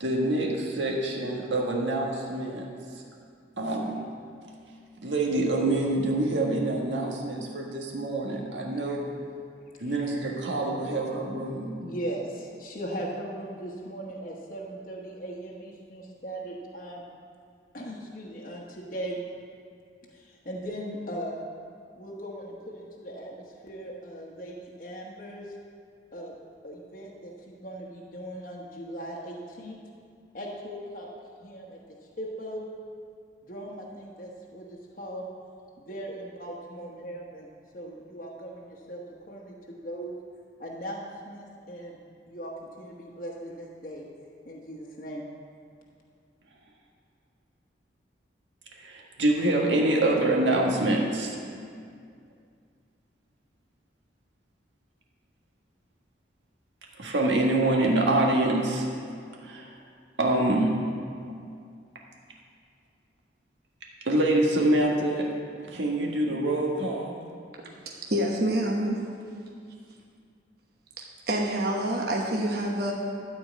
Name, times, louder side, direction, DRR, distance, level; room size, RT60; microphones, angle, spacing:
voice 1, 0.0-2.6 3.6-4.0 5.0-9.1 9.8-11.7 48.8-51.4 57.0-58.8 59.4-59.8 60.2-60.7 64.0-65.3 65.7-67.2, right 2 dB, 80° right, -1 dB, 1.6 m, -26 dB
voice 2, 11.8-17.0 17.7-19.2 20.1-21.5 22.0-25.6 26.1-26.3 26.6-29.8 30.3-31.1 31.4-31.8 32.2-32.7 33.4-35.2 35.8-37.5 37.7-39.0 39.3-40.2 40.6-42.0 42.3-44.0 44.4-45.3, right 1 dB, 45° left, -3 dB, 1.1 m, -39 dB
voice 3, 68.0-69.0 71.0-72.9, right 1 dB, 55° right, -1 dB, 1.1 m, -27 dB
13.0 x 4.6 x 8.3 m, 2.2 s
head